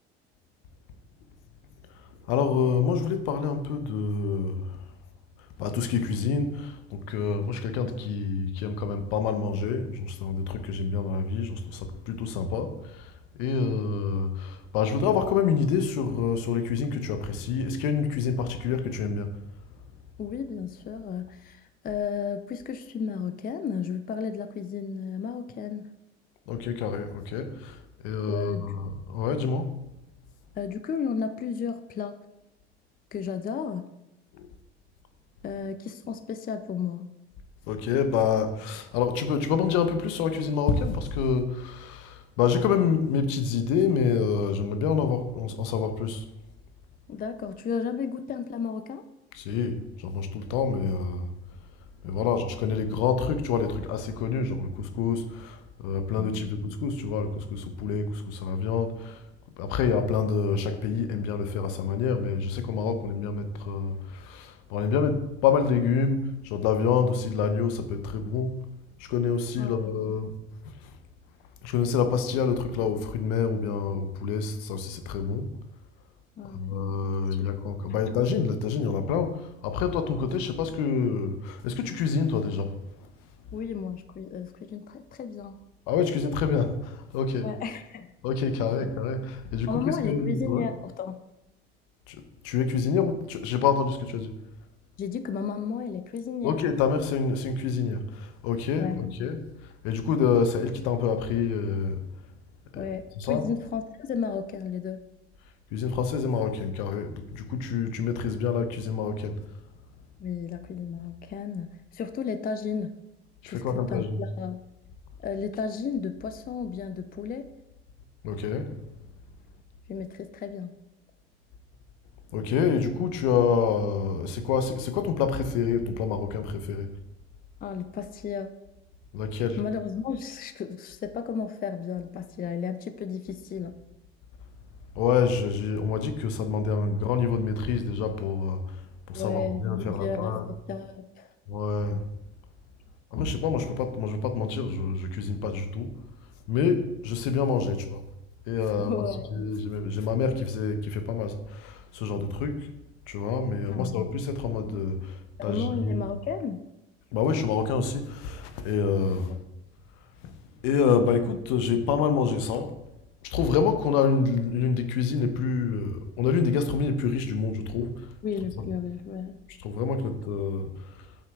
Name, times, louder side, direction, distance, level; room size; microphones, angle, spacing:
voice 1, 2.3-4.8 5.6-13.1 13.4-19.4 26.5-29.7 37.7-46.2 49.3-51.3 52.0-59.2 59.6-68.7 69.0-70.4 71.6-75.6 76.5-82.8 85.9-87.5 88.2-90.7 92.1-94.4 96.4-99.4 99.8-102.0 102.7-102.8 103.2-103.4 105.7-109.4 113.4-114.2 118.2-118.8 122.3-126.9 129.1-129.6 134.9-138.8 139.1-140.4 141.5-142.1 143.1-146.0 146.5-148.0 148.5-148.9 149.3-152.8 153.1-156.1 157.1-159.4 160.2-160.3 160.6-162.8 163.2-168.1 168.6-168.7 169.6-171.0, left 6 dB, 70° left, 0.8 m, -27 dB
voice 2, 20.2-25.9 28.3-28.7 30.6-32.2 33.1-33.8 35.4-37.1 47.1-49.0 52.2-52.3 56.1-56.5 69.6-69.9 76.4-76.8 83.5-85.6 87.4-88.1 89.7-91.2 95.0-96.6 98.8-99.1 102.7-105.0 110.2-112.9 113.5-114.6 115.2-117.5 119.9-120.8 127.6-128.5 129.5-133.7 139.1-141.3 148.8-149.3 153.7-153.9 155.4-156.6 159.1-159.4 168.2-169.4, left 7 dB, 30° left, 0.5 m, -33 dB
8.4 x 5.7 x 2.4 m
hypercardioid pair, 65°, 31 cm